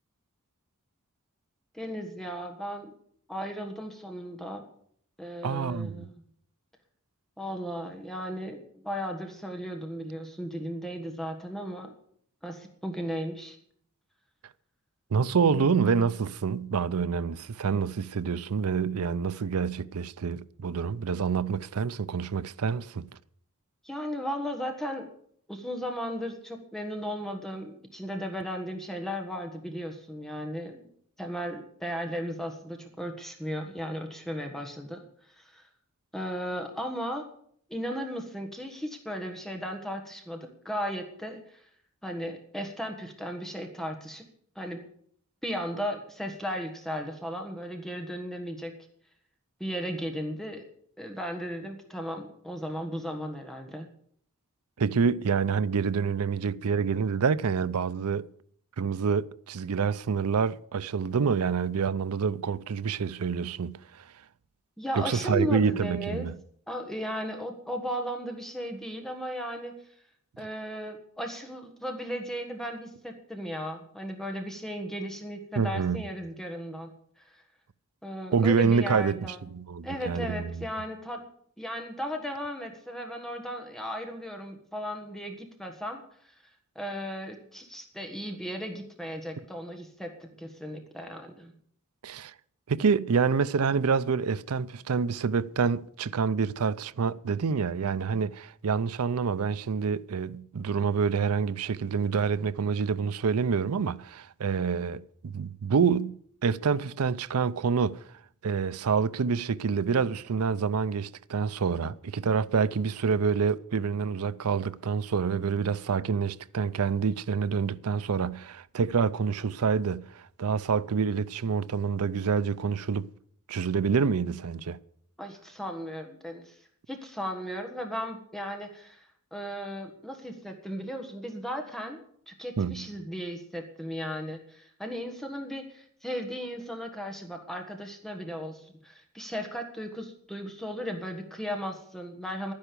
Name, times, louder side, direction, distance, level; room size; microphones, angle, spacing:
voice 1, 1.7-2.9 3.3-4.6 5.2-6.2 7.4-11.9 12.4-13.6 23.8-25.1 25.5-30.9 31.2-35.0 35.4-35.7 36.1-37.2 37.7-41.6 42.0-44.2 44.5-44.8 45.4-48.7 49.6-50.6 51.0-53.9 64.8-66.3 66.7-69.7 70.4-76.9 77.2-77.4 78.0-79.4 79.8-81.2 81.6-86.0 86.7-91.5 125.2-126.6 126.9-132.0 132.3-142.5, equal, ahead, 1.4 m, -36 dB
voice 2, 5.4-6.1 15.1-23.1 54.8-58.3 58.8-64.0 65.0-66.3 75.6-76.0 78.3-80.7 92.0-92.3 92.7-108.0 108.4-123.1 123.5-124.8 132.6-132.9, right 5 dB, 80° right, 0.5 m, -27 dB
11.5 x 10.5 x 6.8 m
head